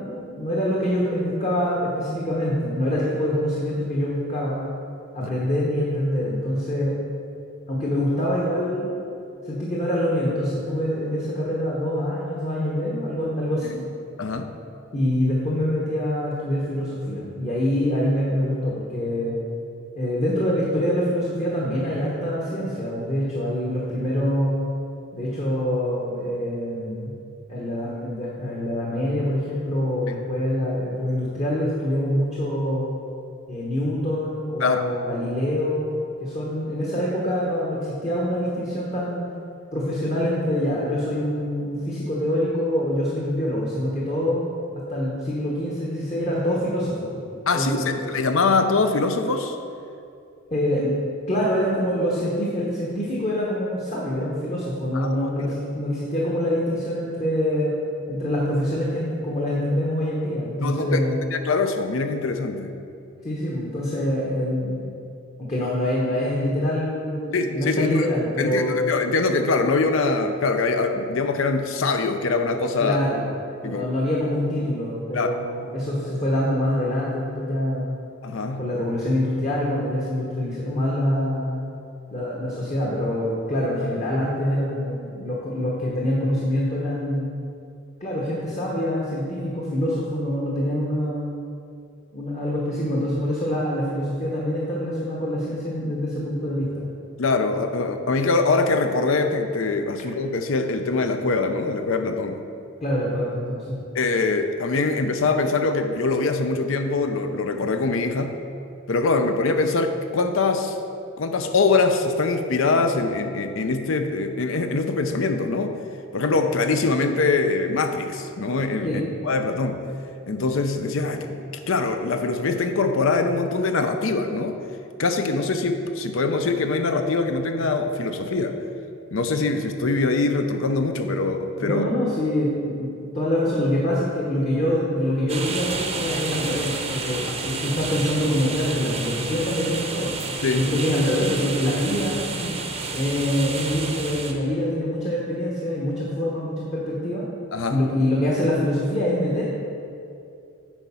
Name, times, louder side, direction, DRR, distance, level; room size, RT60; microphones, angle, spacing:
voice 1, 0.0-4.7 5.1-7.0 7.7-9.0 9.4-13.8 14.9-19.3 19.9-24.7 25.1-27.1 27.5-32.9 33.5-39.3 39.7-44.4 44.7-47.2 47.5-48.0 50.5-50.9 51.3-57.7 58.1-61.2 63.2-64.9 65.5-68.8 72.8-73.3 73.6-78.0 78.6-81.7 82.1-87.3 88.0-91.3 92.1-96.8 102.8-103.8 118.8-119.0 131.6-132.9 133.1-140.1 140.5-142.5 142.9-147.3 147.7-149.4, left 1 dB, 35° left, -5 dB, 1.1 m, -25 dB
voice 2, 47.5-49.6 54.9-55.5 60.6-61.0 61.3-62.7 67.3-68.1 68.4-73.0 73.6-73.8 75.1-75.3 78.2-78.6 97.2-102.4 103.9-108.3 108.9-110.8 111.2-115.7 116.1-118.9 119.2-119.8 120.3-124.6 125.0-128.6 129.1-131.8 140.4-140.7 147.5-147.8, left 3 dB, 65° left, 7 dB, 0.6 m, -23 dB
sound 1, 135.3-144.3, right 3 dB, 30° right, 0.7 m, -30 dB
8.9 x 4.6 x 5.6 m, 2.5 s
head